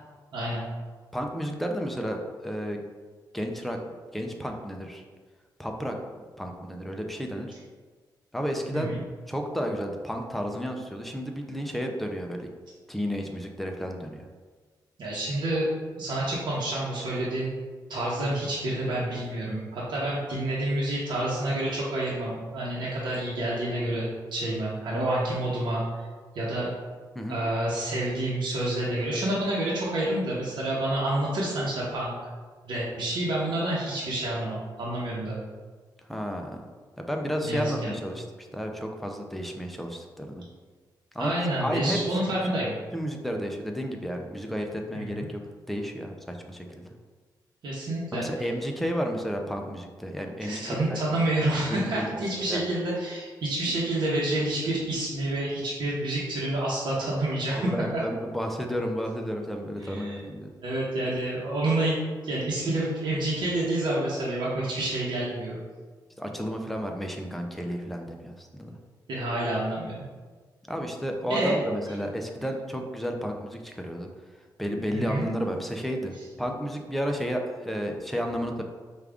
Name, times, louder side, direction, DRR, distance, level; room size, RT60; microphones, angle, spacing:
voice 1, 1.1-2.2 2.4-2.8 3.3-3.8 4.1-5.0 5.6-6.0 6.4-7.5 8.3-8.9 9.3-12.5 12.9-14.3 27.1-27.4 36.1-36.6 37.0-40.4 41.1-41.3 41.6-42.5 42.9-45.4 45.7-46.9 48.1-51.0 51.7-52.6 57.6-60.5 66.2-68.7 70.7-74.1 74.6-76.1 76.4-78.6, equal, ahead, 2 dB, 0.4 m, -32 dB
voice 2, 15.0-15.7 16.0-17.5 17.9-25.8 26.3-26.7 27.3-32.1 32.7-35.4 37.4-37.9 41.2-42.7 44.9-45.3 47.6-48.2 50.4-58.0 59.8-60.2 60.6-62.0 62.2-65.6 69.1-70.0 71.3-71.5 75.1-75.2, right 1 dB, 80° right, -6 dB, 0.8 m, -28 dB
4.8 x 2.4 x 3.4 m, 1.5 s
wide cardioid pair, 155°, 8 cm